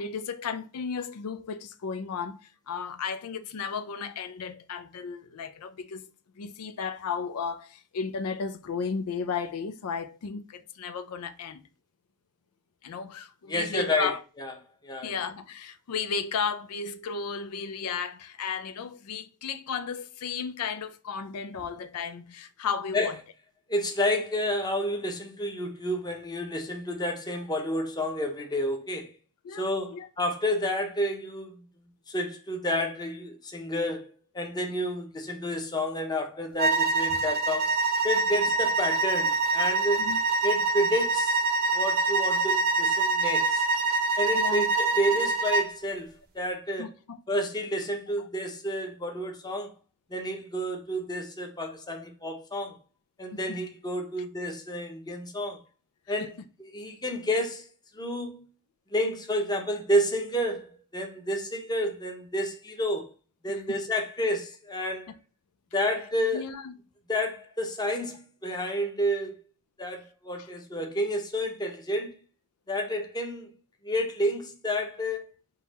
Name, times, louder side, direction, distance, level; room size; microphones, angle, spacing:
voice 1, 0.0-6.1 6.4-11.6 12.8-14.2 15.0-23.2 29.4-30.1 40.0-40.2 44.3-44.7 46.8-47.2 48.2-48.3 63.5-63.6 66.3-66.7, left 6 dB, 90° left, 0.4 m, -34 dB
voice 2, 13.5-14.5 14.8-15.1 22.9-23.1 23.7-29.1 29.6-31.6 32.1-37.8 38.0-40.0 40.4-41.4 41.7-43.6 44.2-46.9 47.3-49.7 50.1-52.8 53.2-55.6 56.1-57.7 57.9-58.4 58.9-60.7 60.9-63.1 63.4-65.1 65.7-66.5 67.1-69.4 69.8-72.1 72.7-73.5 73.8-75.2, equal, 20° left, 0.8 m, -30 dB
sound 1, 36.6-45.7, right 3 dB, 45° right, 0.7 m, -25 dB
3.8 x 2.8 x 4.1 m
head